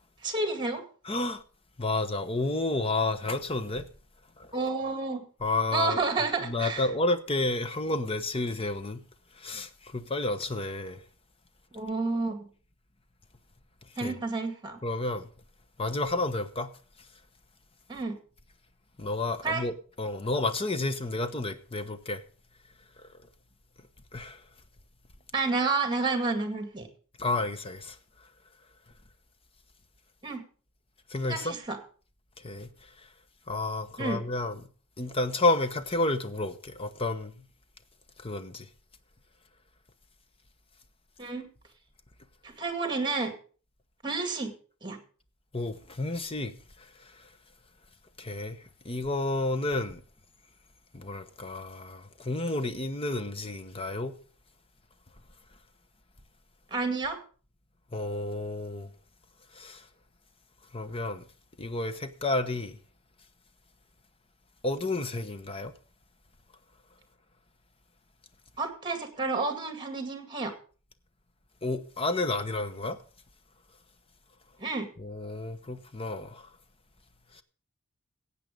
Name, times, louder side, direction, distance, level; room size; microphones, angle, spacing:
voice 1, 0.2-0.8 4.5-5.2 5.7-6.9 11.7-12.5 14.0-14.8 17.9-18.2 19.4-19.6 25.3-26.9 30.2-30.4 31.2-31.8 34.0-34.2 41.2-41.5 42.4-43.3 44.0-44.5 44.8-45.0 56.7-57.2 68.6-70.5 74.6-74.9, right 3 dB, 20° right, 2.1 m, -30 dB
voice 2, 1.0-1.4 1.8-3.9 4.4-4.6 5.4-6.0 6.4-9.0 9.4-11.0 14.0-14.2 14.8-15.3 15.8-16.7 19.0-22.2 23.0-23.1 24.1-24.4 27.2-28.0 31.1-31.5 32.4-33.1 33.5-34.6 35.0-37.4 38.2-38.7 45.5-47.3 48.2-50.0 50.9-54.1 57.9-58.9 59.5-59.9 60.7-61.2 61.6-62.8 64.6-65.7 71.6-73.0 75.0-76.5 77.3-77.4, left 2 dB, 25° left, 1.0 m, -31 dB
15.5 x 8.5 x 5.2 m
head